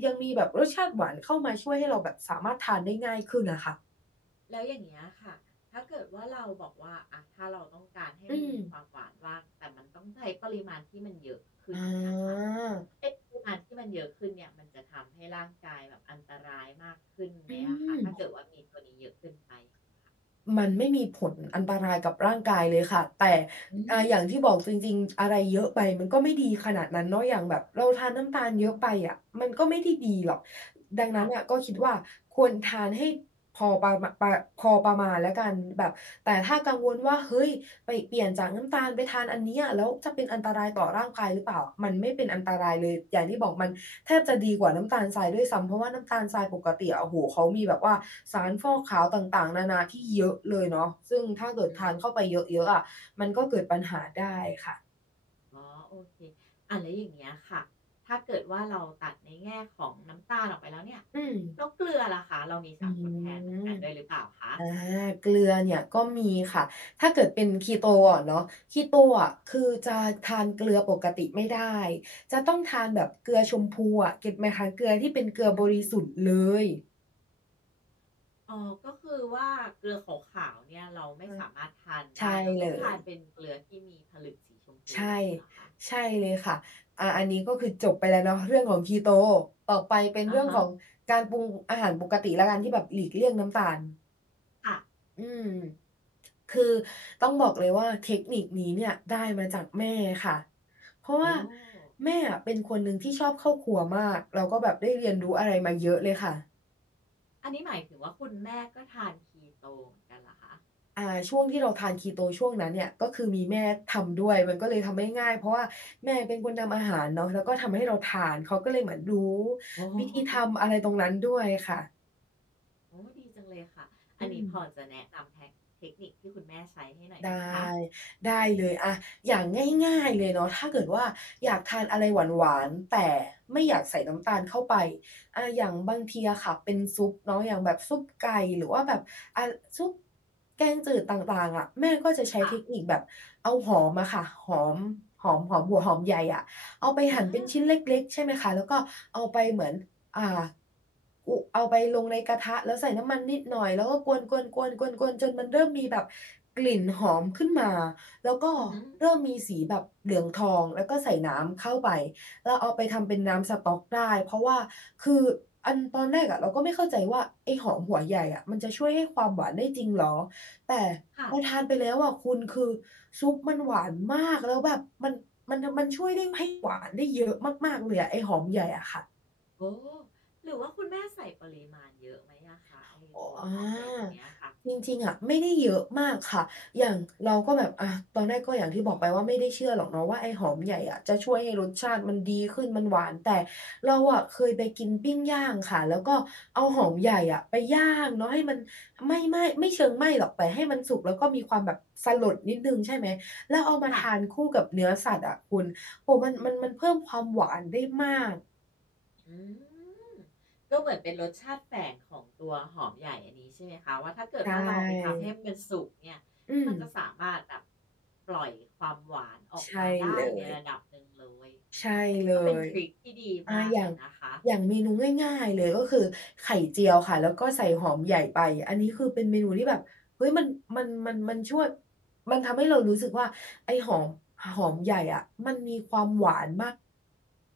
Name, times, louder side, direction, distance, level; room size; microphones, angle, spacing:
voice 1, 0.0-3.7 8.3-8.7 11.7-12.8 17.5-18.2 20.5-33.2 33.5-54.8 61.1-61.5 62.8-63.8 64.6-76.8 81.3-81.4 82.2-82.9 84.9-85.4 85.8-90.7 91.1-93.9 95.2-95.7 96.5-100.4 101.0-101.4 102.0-106.4 111.0-121.9 124.2-124.5 127.2-127.9 128.2-140.0 140.6-149.8 150.1-150.5 151.3-158.8 159.0-171.0 171.3-172.8 173.1-175.2 175.5-179.0 183.1-184.3 184.6-201.8 202.0-208.4 214.5-215.2 216.5-216.8 219.6-220.4 221.7-222.7 223.5-223.9 224.4-229.8 230.2-231.8 232.3-236.7, equal, 10° left, 1.1 m, -27 dB
voice 2, 4.5-5.4 5.7-11.4 11.7-12.4 13.3-19.7 23.7-24.1 31.1-31.3 51.7-51.9 55.5-57.6 58.0-61.0 61.6-62.9 63.2-64.6 75.5-75.8 78.5-84.3 84.7-85.7 90.3-90.6 94.6-94.8 101.2-101.9 107.4-110.6 119.8-120.4 122.9-123.9 124.2-125.5 126.0-127.7 142.4-142.6 147.1-147.5 158.6-159.0 171.2-171.3 179.6-180.0 180.4-184.5 203.9-204.0 209.3-210.3 210.7-216.2 216.6-217.6 218.3-221.6 221.9-224.4, left 2 dB, 50° left, 0.9 m, -38 dB
3.1 x 2.8 x 3.4 m
head